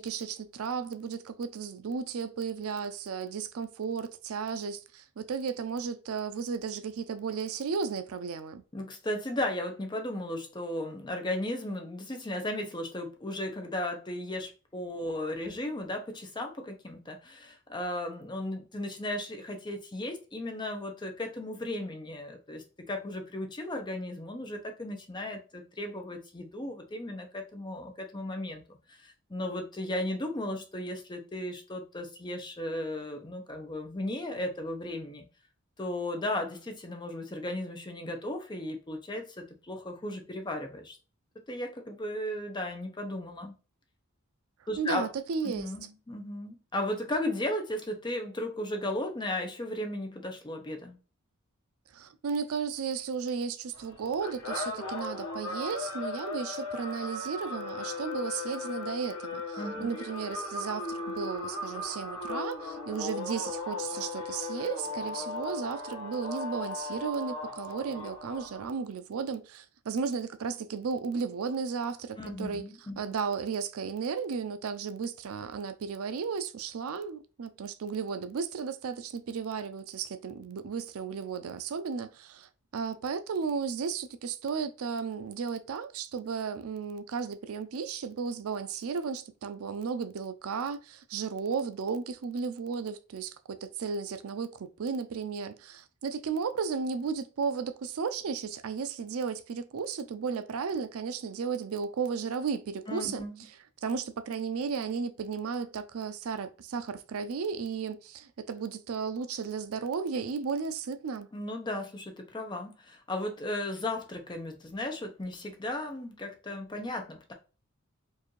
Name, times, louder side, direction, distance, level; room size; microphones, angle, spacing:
voice 1, 0.0-8.6 44.8-45.7 51.9-72.6 73.0-103.3 103.8-111.3, right 5 dB, 75° right, 0.4 m, -34 dB
voice 2, 8.7-35.3 35.8-41.0 41.5-43.5 44.7-45.1 45.4-51.0 59.6-59.9 72.2-73.0 102.9-103.4 111.3-117.3, left 1 dB, 20° left, 0.6 m, -35 dB
sound 1, 53.7-68.7, left 3 dB, 70° left, 1.2 m, -37 dB
4.5 x 2.5 x 3.1 m
head